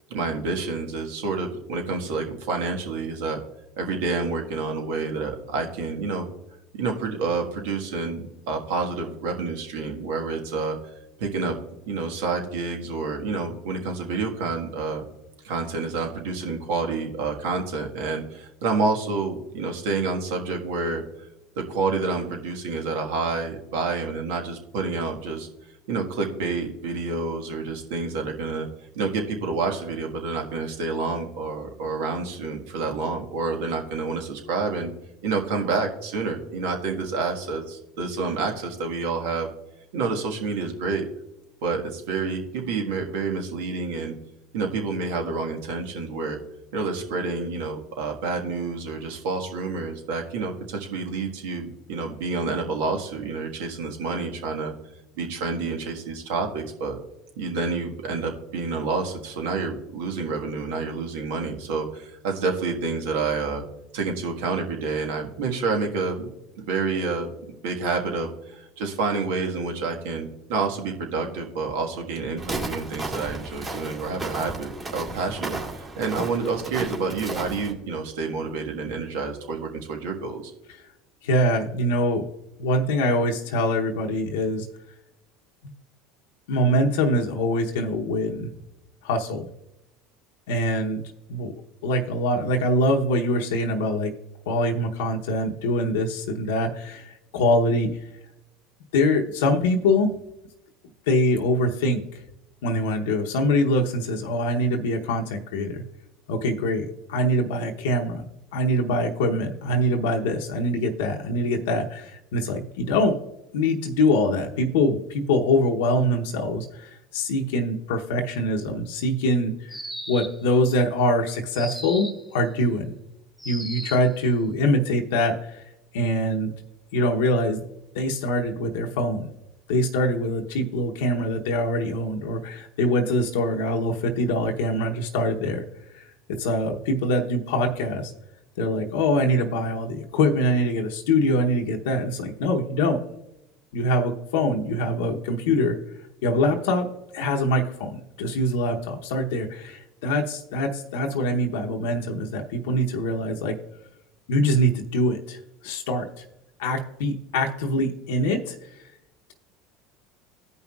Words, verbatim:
My ambitions is sort of when it comes to like financially is that every day I'm working on a way that I can, you know, you know, pro- uh, produce an, a positive revenue stream, whether it's uh, picking up, you know, side gigs or, you know, when it comes to video con uh, content, is I'm producing quality uh, content, and then I'm also, you know, staying on subject where the quality that I'm producing is at a high volume, and I'm not just putting out just you know, clickbait videos or just things that are gonna, you know, get people to watch the video, but they're not gonna stay along or, or around soon for that long, or they're not gonna want to subscribe and, you know, come back sooner. You know, I think this assets, this um access that we all have, you know, the social media is great, but it's very, it could be very, very misleading, and, you know, people may have the wrong intentions where, you know, they're spreading, you know, uh, bad news or just false rumors that, you know, potentially lead to you, you know, being on the end of a lawsuit. You know, you're chasing this money, trying to be trendy and chase these topics, but you then you end up being in a lawsuit. So now you're losing revenue, now you're losing money. So that's definitely things that I uh, take into account every day, and I make sure I make a very uh, big habit of just finding ways in which I can not also be productive, but also gain income doing things that I enjoy doing or have a habit or passion. And I wanted, I was curious about you. How do you, you know, stay motivated and energized towards working towards your goals? Yeah, you know, one thing I always tell everybody is momentum is always going to win hustle. And w- like a lot, like I love what you were saying about like volume of content, doing this and that, quality. There, some people they overthink when they want to do it. If somebody looks and says, "Oh, I need to be a content creator." Okay, great. I need to buy a camera. I need to buy equipment. I need to buy this. I need to get that. I need to get that. And it's like you don't need to do all that. People people overwhelm themselves seeking perfectionism, seeking what those that are successful are doing. You you try to imitate that, and you don't realize they started with their phone. They started with a cheap little camera that they already owned, or they went to the store, got a little fifty dollar camera, and just started there. It's uh people that do podcasts. They're like, oh, I need to buy all the equipment. I need to get a studio. I need to get that. It's like, no, you don't. You have a phone. You have a computer. You have a laptop. It has a microphone. Just use the laptop. Start there. That's that's that's what I mean by momentum. Is that people need to realize like you just need to do it. Start. Act. Be actively in it,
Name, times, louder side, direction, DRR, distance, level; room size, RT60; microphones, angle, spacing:
voice 1, 0.1-3.4 3.8-6.3 6.7-10.8 11.2-11.5 11.9-15.0 15.4-21.0 21.5-25.5 25.9-28.7 28.9-34.9 35.2-39.5 39.9-41.1 41.6-44.1 44.5-46.4 46.7-54.7 55.1-57.0 57.4-63.6 63.9-66.3 66.6-80.5, right 4 dB, 80° right, 2 dB, 1.5 m, -28 dB
Walk footsteps, 72.4-77.7, right 2 dB, 25° right, 1.8 m, -34 dB
voice 2, 81.2-82.2 82.6-84.7 86.5-88.5 89.0-89.5 90.5-91.0 91.3-91.5 91.8-94.1 94.5-98.0 98.9-100.1 101.1-102.0 102.6-105.8 106.3-108.2 108.5-113.2 113.5-119.8 120.1-122.9 123.5-125.6 125.9-126.5 126.9-127.7 127.9-129.3 129.7-135.6 135.9-138.1 138.6-143.0 143.7-145.8 146.2-146.9 147.1-153.5 154.3-156.2 156.6-158.6, left 1 dB, 85° left, 1 dB, 0.8 m, -24 dB
sound 1, 119.7-120.5 121.5-122.3 123.4-124.1, equal, ahead, 0.8 m, -36 dB
15.5 x 5.5 x 2.4 m, 0.90 s
supercardioid pair, 95°, 0 cm